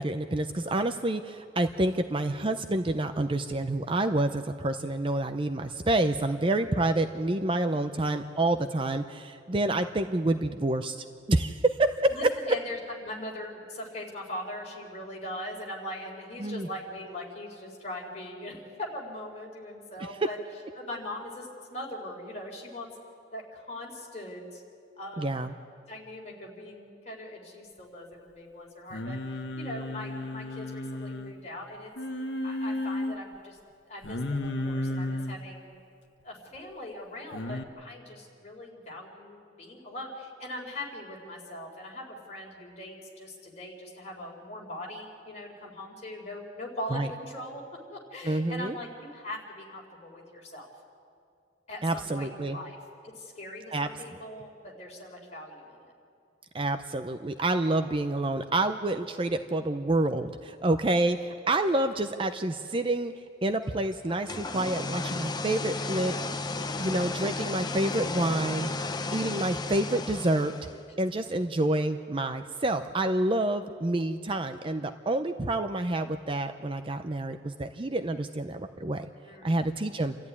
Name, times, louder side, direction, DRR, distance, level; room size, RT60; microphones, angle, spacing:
voice 1, 0.0-11.0 11.3-12.1 16.4-16.7 25.2-25.5 46.9-47.1 48.2-48.8 51.8-52.6 53.7-53.9 56.5-63.1 63.4-66.5 66.8-68.7 69.1-70.5 71.0-79.1 79.4-80.2, right 2 dB, 30° right, 8 dB, 0.6 m, -28 dB
voice 2, 12.1-20.4 20.8-22.9 23.3-24.6 25.0-25.4 25.9-29.2 29.6-31.9 32.4-33.6 33.9-35.6 36.2-47.6 47.9-50.7 51.7-52.8 53.0-55.9 79.2-79.6, left 1 dB, 35° left, -1 dB, 4.3 m, -41 dB
Singing, 28.9-31.3 32.0-33.1 34.0-35.4 37.3-37.6, left 1 dB, 70° left, 1.3 m, -33 dB
sound 1, 64.1-70.9, left 3 dB, 20° left, 0.7 m, -34 dB
28.5 x 13.5 x 9.7 m, 2.4 s
head